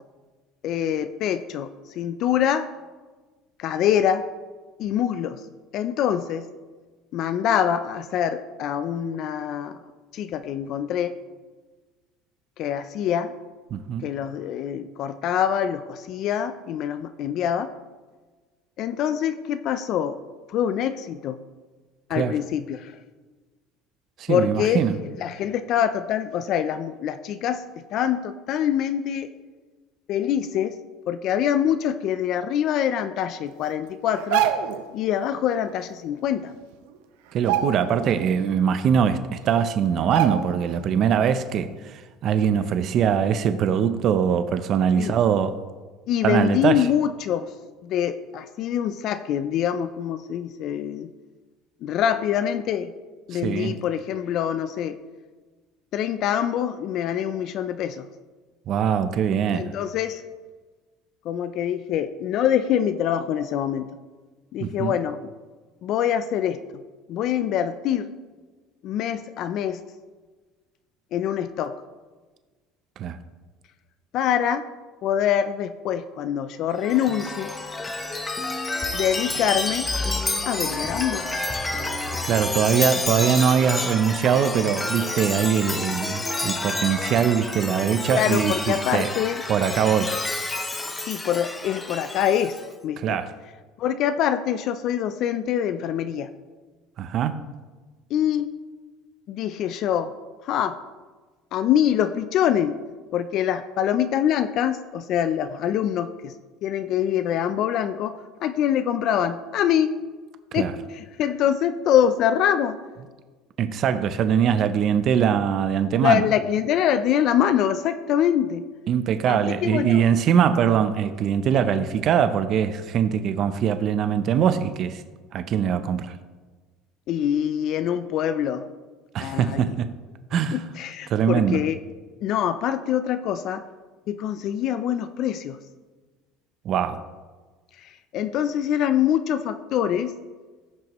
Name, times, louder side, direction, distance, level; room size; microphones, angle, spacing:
voice 1, 0.6-2.7 3.6-4.3 4.8-5.4 5.7-6.5 7.1-9.8 10.1-11.2 12.6-13.3 14.0-17.7 18.8-20.2 20.5-21.4 22.1-22.9 24.3-24.8 25.2-27.6 27.9-29.3 30.1-30.8 31.1-34.5 34.9-36.5 45.0-45.1 46.1-47.5 47.8-51.1 51.8-52.9 53.3-55.0 55.9-58.1 59.5-60.2 61.2-63.9 64.5-65.2 65.8-66.6 67.1-68.1 68.8-69.8 71.1-71.8 74.1-74.6 75.0-77.5 78.9-79.9 80.5-81.3 88.1-89.4 91.0-92.6 92.8-93.2 93.8-96.3 98.1-98.5 99.3-100.1 100.4-100.8 101.5-102.8 103.1-106.4 106.6-109.9 110.5-112.8 116.0-118.7 119.3-120.0 127.1-128.6 129.2-129.7 130.5-131.8 132.2-133.6 134.1-135.6 137.8-140.1, left 9 dB, 55° left, 0.4 m, -24 dB
voice 2, 13.7-14.1 22.2-22.3 24.2-25.0 37.3-45.6 46.2-46.9 53.3-53.8 58.7-59.7 64.6-64.9 73.0-73.2 82.2-89.1 89.5-90.1 93.0-93.3 97.0-97.6 110.5-110.7 113.6-116.2 118.9-125.0 125.3-126.2 129.1-130.0 130.3-130.6 131.1-131.6 136.6-137.0, right 8 dB, 50° right, 0.6 m, -22 dB
sound 1, 34.1-34.9 36.3-36.4 36.7-37.0 37.3-38.2 38.6-38.7 39.4-39.5 40.1-40.7 41.1-41.3, right 10 dB, 90° right, 0.7 m, -25 dB
Chime, 76.8-92.6, left 2 dB, 15° left, 0.9 m, -29 dB
15.0 x 6.4 x 3.0 m
cardioid pair, 125°, 0 cm